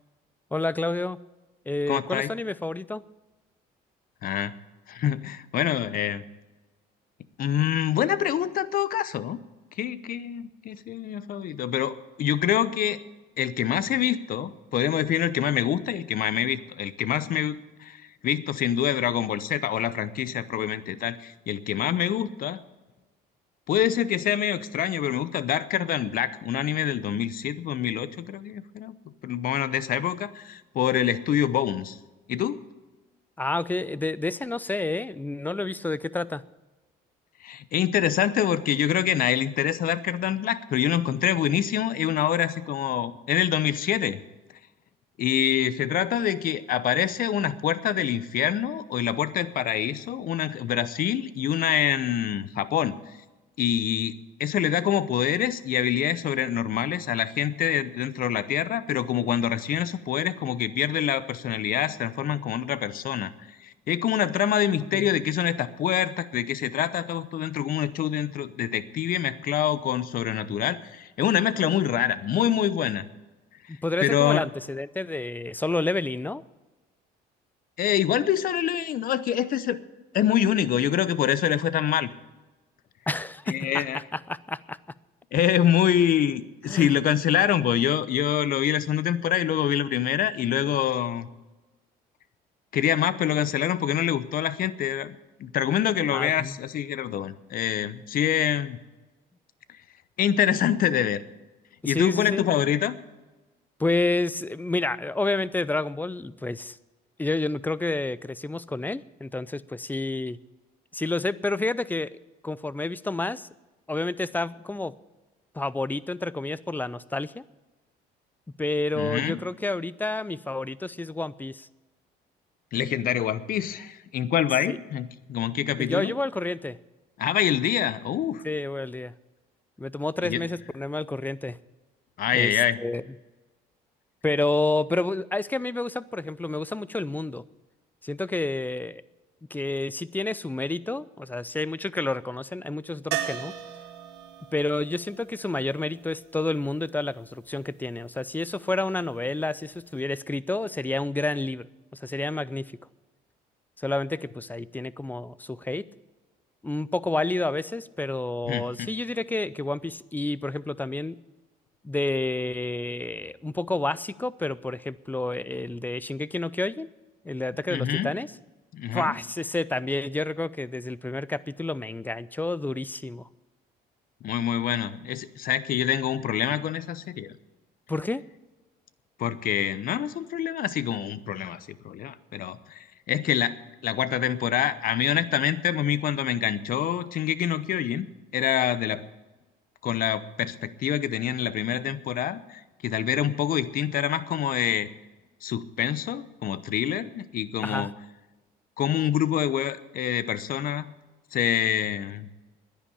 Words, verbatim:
Hola Claudio. ¿Cómo Eh, ¿cuál es tu estáis? anime favorito? Ah, bueno, eh, mm, buena pregunta en todo caso. ¿Qué, qué, qué es mi favorito? Pero yo creo que el que más he visto, podríamos definir el que más me gusta y el que más me he visto. El que más me he visto sin duda es Dragon Ball Z o la franquicia propiamente tal. Y el que más me gusta, puede ser que sea medio extraño, pero me gusta Darker Than Black, un anime del dos mil siete, dos mil ocho creo que fuera, pero más o menos de esa época, por el estudio Bones. ¿Y tú? Ah, ok. De, de ese no sé, ¿eh? No lo he visto. ¿De qué trata? Es interesante porque yo creo que a nadie le interesa Darker Than Black, pero yo lo encontré buenísimo. Es una obra así como. Es del dos mil siete. Y se trata de que aparece unas puertas del infierno o en la puerta del paraíso, una en Brasil y una en Japón. Y eso le da como poderes y habilidades sobrenormales a la gente de- dentro de la Tierra, pero como cuando reciben esos poderes, como que pierden la personalidad, se transforman como en otra persona. Y es como una trama de misterio de qué son estas puertas, de qué se trata, todo esto dentro como un show dentro detective mezclado con sobrenatural. Es una mezcla muy rara, muy muy buena. Podría ser como el Pero antecedente de Solo Leveling, ¿no? Eh, igual Visual Leveling, no, es que este es, es muy único, yo creo que por eso le fue tan mal. Eh, es muy... Sí, lo cancelaron, pues yo, yo lo vi la segunda temporada y luego vi la primera y luego quería más, pero lo cancelaron porque no le gustó a la gente. Te recomiendo que lo Ah, ok. veas así, Gerardo. Bueno. Eh, sí, es, es interesante de ver. ¿Y Sí, tú sí, cuál es tu sí. favorita? Pues mira, obviamente Dragon Ball, pues yo, yo no creo que crecimos con él, entonces pues sí, sí lo sé, pero fíjate que conforme he visto más, obviamente está como favorito entre comillas por la nostalgia, pero yo creo Ujú. que ahorita mi favorito sí es One Piece. Legendario One Piece. ¿En cuál va ahí? Sí, ¿En qué- ¿Cómo en qué yo capítulo? llevo al corriente. Ah, va y el día. Uf. Sí, llevo al día. Me tomó tres Yo- meses ponerme al corriente. Ay, ay, ay. Este, pero, pero es que a mí me gusta, por ejemplo, me gusta mucho el mundo. Siento que, que sí tiene su mérito. O sea, sí hay muchos que lo reconocen, hay muchos otros que no. Pero yo siento que su mayor mérito es todo el mundo y toda la construcción que tiene. O sea, si eso fuera una novela, si eso estuviera escrito, sería un gran libro. O sea, sería magnífico. Solamente que pues ahí tiene como su hate. Un poco válido a veces, pero sí, yo diría que, que One Piece. Y por ejemplo, también de un poco básico, pero por ejemplo, el de Shingeki no Kyojin, el de Ataque de los Ujú, Titanes. ajá. ¡Fua! Ese también, yo recuerdo que desde el primer capítulo me enganchó durísimo. Muy, muy bueno. Es, sabes que yo tengo un problema con esa serie. ¿Por qué? Porque no, no es un problema así como un problema así, problema. Pero es que la, la cuarta temporada, a mí honestamente, a mí cuando me enganchó Shingeki no Kyojin, era de la, con la perspectiva que tenían en la primera temporada, que tal vez era un poco distinta, era más como de suspenso, como thriller, y como, Ajá. como un grupo de, hue- eh, de personas se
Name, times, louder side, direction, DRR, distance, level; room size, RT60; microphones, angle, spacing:
voice 1, 0.5-1.2 1.7-3.0 33.4-36.4 64.9-65.1 73.7-76.4 83.1-84.8 86.7-87.0 96.1-96.6 101.8-102.4 103.8-106.8 107.2-110.4 110.9-112.1 112.4-113.5 113.9-114.9 115.5-117.4 118.6-121.7 124.7-124.8 125.8-126.8 128.4-129.1 129.8-131.6 132.3-133.0 134.2-137.4 138.0-139.0 139.5-143.5 144.5-151.7 151.9-152.7 153.8-155.8 156.6-161.2 161.8-166.9 167.2-168.3 168.9-173.3 177.9-178.2 197.6-197.9, left 2 dB, 10° left, 19 dB, 0.5 m, -29 dB
voice 2, 1.9-2.3 4.2-4.6 4.9-6.2 7.4-9.4 9.8-13.0 13.4-22.6 23.7-28.9 29.2-32.0 32.3-32.6 37.4-44.2 45.2-53.0 53.6-63.3 63.6-73.0 74.0-74.5 77.8-79.8 80.1-82.1 83.5-84.0 85.3-91.3 92.7-98.8 100.2-101.2 101.8-102.9 119.0-119.4 122.7-126.1 127.2-128.4 130.2-130.4 132.2-132.8 158.5-158.9 167.7-168.1 168.7-169.1 174.2-177.3 179.2-183.6 183.8-188.1 188.3-189.0 189.8-194.9 195.4-197.9 198.8-200.9 201.3-202.3, left 10 dB, 60° left, 16 dB, 0.8 m, -26 dB
sound 1, 143.1-147.0 149.6-149.7 150.0-150.1, right 10 dB, 90° right, 1.6 m, -37 dB
10.5 x 10.0 x 9.9 m, 1.2 s
cardioid pair, 110°, 17 cm